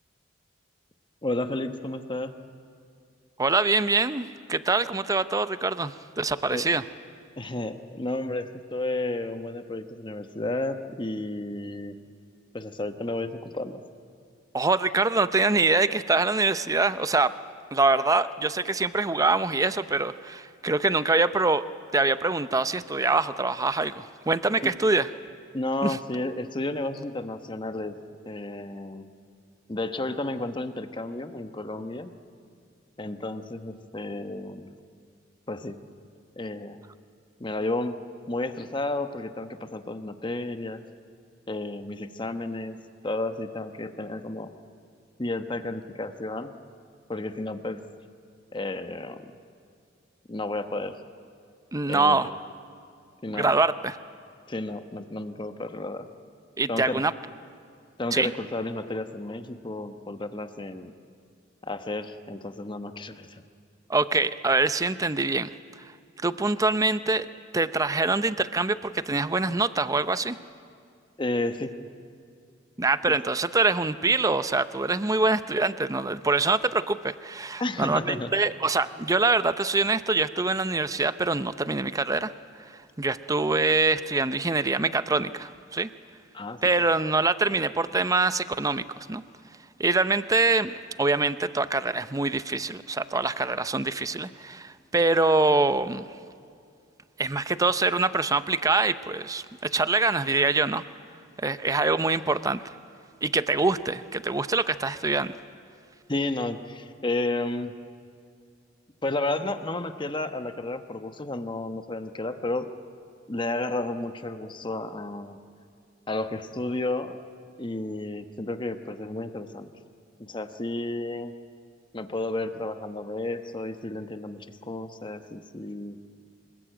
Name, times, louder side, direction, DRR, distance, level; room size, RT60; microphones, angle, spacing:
voice 1, 1.2-2.4 6.5-6.7 7.4-12.0 12.5-13.8 24.6-24.7 25.5-28.0 28.3-29.1 29.7-32.1 33.0-34.7 35.5-35.8 36.4-36.8 37.4-38.0 38.3-40.8 41.5-42.8 43.0-44.5 45.2-46.5 47.1-47.8 48.5-49.3 50.3-51.0 51.8-52.3 53.2-53.5 54.5-56.1 56.7-57.0 58.0-60.9 61.6-63.4 71.2-71.7 73.1-73.2 77.6-78.3 86.3-86.6 106.1-107.7 109.0-112.7 113.3-115.4 116.1-117.2 117.6-119.7 120.2-121.3 121.9-126.0, left 2 dB, 25° left, 9 dB, 1.1 m, -32 dB
voice 2, 3.4-6.8 14.5-17.3 17.7-21.6 21.9-25.1 25.8-26.0 51.7-52.3 53.3-54.0 56.6-57.1 58.1-58.3 63.9-65.5 66.2-67.3 67.5-70.4 72.8-82.3 82.7-85.9 86.6-89.2 89.8-96.1 97.2-100.8 101.4-102.7 103.2-105.3, right 3 dB, 20° right, 14 dB, 0.6 m, -24 dB
25.5 x 21.0 x 9.0 m, 2.4 s
head